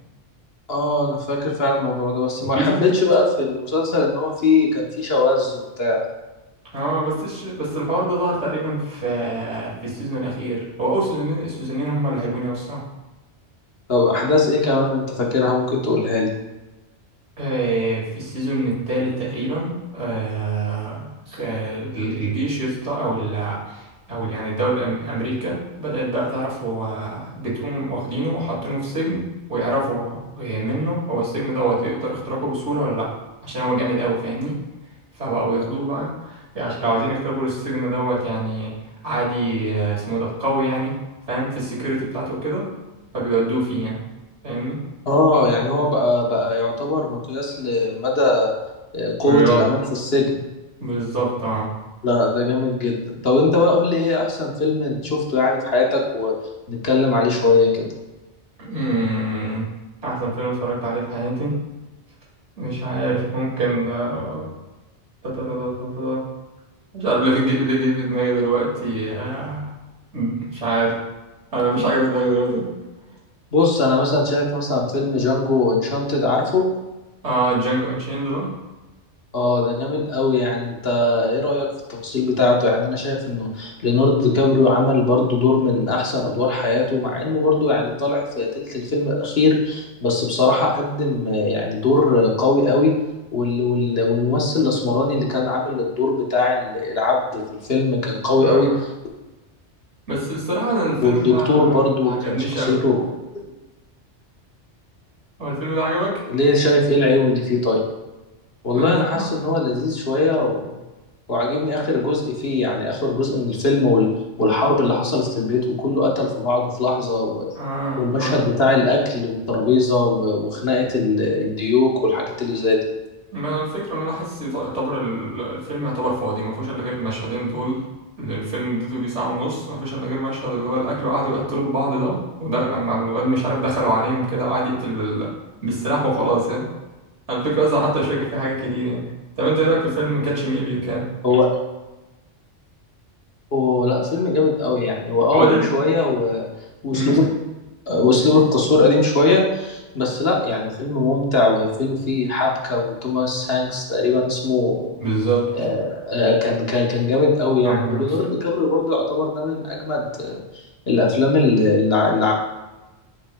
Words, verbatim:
اه انا فاكر فعلا الموضوع ده، بس ما حبيتش بقى في المسلسل ان هو فيه كان فيه شواذ وبتاع. اه بس الش... بس الحوار ده ظهر تقريبا في في السيزون الاخير، هو اول سيزونين السيزونين هم اللي هيبقوا وسطهم. طب احداث ايه كمان انت فاكرها ممكن تقولها لي؟ آه في السيزون التالت تقريبا، آه ك- الجيش يسطا او ال... او يعني الدولة الأم- امريكا بدأت بقى تعرف هو بتقوم واخدينه وحاطينه في سجن، ويعرفوا منه هو السجن دوت يقدر يخترقه بسهولة ولا لأ، عشان هو جامد أوي فاهمني. فبقوا ياخدوه بقى، يعني عشان لو عايزين يختبروا السجن دوت يعني عادي، آه، اسمه ده قوي يعني، فاهم في السكيورتي بتاعته كده، فبيودوه فيه يعني، فاهمني. اه يعني هو بقى بقى يعتبر مقياس لمدى قوة ويقعد الأمان في السجن. بالظبط اه. لا ده جامد جدا. طب انت بقى قول لي ايه احسن فيلم انت شفته يعني في حياتك ونتكلم عليه شوية كده. أمم، أحسن فيلم اتفرجت عليه في حياتي، مش عارف ممكن آه، مش عارف ليه في ليه دي في دماغي دلوقتي، آه، مش عارف، أنا مش عارف في دماغي دلوقتي. بص انا مثلا شايف مثلا فيلم جانجو انشانتد، عارفه؟ اه جانجو انشيند ده. اه ده جامد قوي يعني. انت ايه رأيك في التفاصيل بتاعته؟ يعني انا شايف انه ليوناردو دي كابريو عمل برضو دور من احسن ادوار حياته، مع انه برضو يعني طالع في تلت الفيلم الاخير، بس بصراحة قدم آه، يعني دور قوي قوي. وال- وال- والممثل الاسمراني اللي كان عامل الدور بتاع العبد في الفيلم كان قوي قوي. اه بس الصراحة أنا الفيلم ده والدكتور ما برضو كان عجبنيش أوي. شخصيته. هو الفيلم ده عجبك؟ ليه؟ شايف ايه العيوب اللي فيه طيب؟ والله انا حاسس ان الصراحة هو لذيذ شويه و... وعاجبني اخر جزء فيه، يعني اخر جزء من الفيلم وال... والحرب اللي حصلت في البيت وكله قتل في بعضه في لحظه و... آه والمشهد آه بتاع الاكل والترابيزه و... وخناقه ال- الديوك والحاجات اللي زي دي. ما الفكرة إن أنا حاسس يعتبر ال- الفيلم يعتبر فاضي، ما فيهوش إلا غير المشهدين دول. الفيلم اديته دي ساعة ونص، ما فيش إلا غير المشهد اللي هو الأكل وقعدوا يقتلوا في بعض ده، وده لما الواد مش عارف دخلوا عليهم كده وقعد يقتل بال... بالسلاح وخلاص يعني. على فكرة أصلا حتى مش فاكر في حاجات كتير يعني. طب أنت إيه رأيك في فيلم كاتش مي إف يو كان؟ هو هو لا فيلم جامد قوي يعني. هو اه هو قديم ده. شويه و... واسلوب واسلوب التصوير قديم شويه، بس لا يعني فيلم ممتع وفيلم فيه حبكه. وتوماس هانكس تقريبا اسمه، بالظبط. آه، آه، كان كان كان جامد قوي توم يعني. هانكس. وليوناردو دي كابريو برضه يعتبر ده من اجمد آه، الافلام اللي اللي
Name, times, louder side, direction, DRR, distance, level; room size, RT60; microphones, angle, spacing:
voice 1, 0.7-6.0 13.9-16.3 45.1-48.5 48.9-50.4 52.0-56.3 56.7-57.8 73.5-76.7 79.3-92.9 93.3-98.7 101.0-103.0 103.3-103.4 106.3-107.8 108.6-110.7 111.3-114.1 114.4-117.5 118.0-122.8 141.2-141.5 143.5-146.5 146.8-147.3 147.9-154.8 155.5-160.4 160.9-162.3, left 3 dB, 60° left, -2 dB, 1.4 m, -20 dB
voice 2, 2.5-2.9 6.7-12.8 17.4-33.1 33.4-34.5 35.2-38.7 39.0-40.9 41.3-42.7 43.1-44.0 44.4-44.8 49.2-49.6 50.8-51.7 58.6-59.6 60.0-61.6 62.6-64.5 65.2-66.2 66.9-69.7 70.1-71.0 71.5-72.7 77.2-78.5 98.4-98.8 100.1-102.8 105.4-106.2 108.7-109.3 117.5-118.4 123.3-127.8 128.2-135.3 135.6-136.6 137.3-139.0 139.4-141.0 145.3-145.7 146.9-147.2 155.0-155.5 157.6-158.0, right 2 dB, 75° right, -6 dB, 2.6 m, -24 dB
10.5 x 5.6 x 2.3 m, 1.1 s
omnidirectional pair, 1.2 m